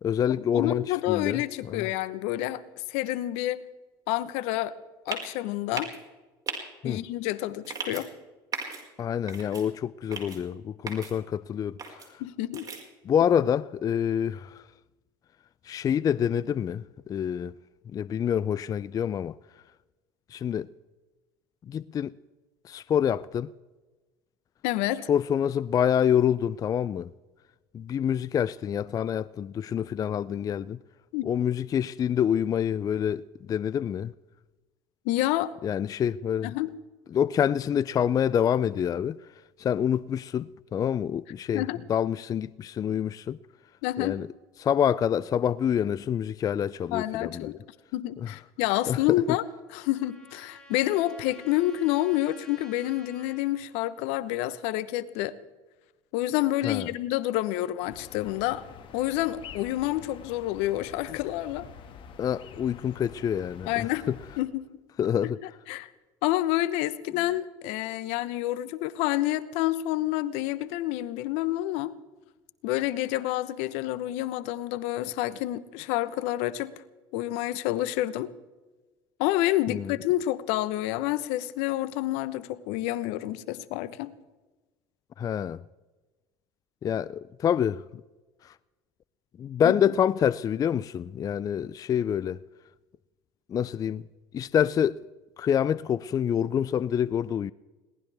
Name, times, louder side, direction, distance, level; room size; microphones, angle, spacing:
voice 1, 0.0-1.9 6.8-7.0 9.0-12.2 13.0-14.7 15.6-17.5 17.9-19.4 20.3-20.7 21.7-22.1 22.6-23.5 25.1-27.1 27.7-30.8 31.2-34.1 35.6-36.5 37.1-39.3 39.6-43.4 44.0-44.3 44.6-47.5 48.2-48.4 48.9-49.2 56.6-56.9 62.2-64.2 65.0-65.4 79.7-79.9 85.2-85.6 86.8-88.0 88.4-88.6 89.4-92.4 93.5-94.0 94.3-95.1 95.4-97.5, left 9 dB, 35° left, 0.4 m, -27 dB
voice 2, 0.5-2.6 2.9-3.6 4.1-4.7 5.1-5.9 6.8-8.1 12.2-12.7 24.6-25.1 31.1-31.3 35.0-35.5 36.5-36.7 41.5-41.8 43.8-44.2 46.9-47.6 47.9-49.4 49.7-55.3 56.1-58.6 58.9-61.7 63.7-64.1 64.4-64.7 65.2-65.3 65.7-65.9 66.2-71.9 72.6-76.7 77.1-78.3 79.2-84.1 89.6-89.7, left 15 dB, 70° left, 1.0 m, -28 dB
sound 1, 5.1-5.3 5.7-6.0 6.5-6.6 7.6-8.0 8.5-8.8 9.3-9.6 10.1-10.4 10.9-11.1 11.8-12.1 12.5-12.8, right 5 dB, 35° right, 5.1 m, -35 dB
Trumpet, 49.1-53.6, equal, 5° left, 6.7 m, -52 dB
sound 2, 57.8-64.4, left 7 dB, 50° left, 1.9 m, -47 dB
21.5 x 18.5 x 3.5 m
supercardioid pair, 85°, 11 cm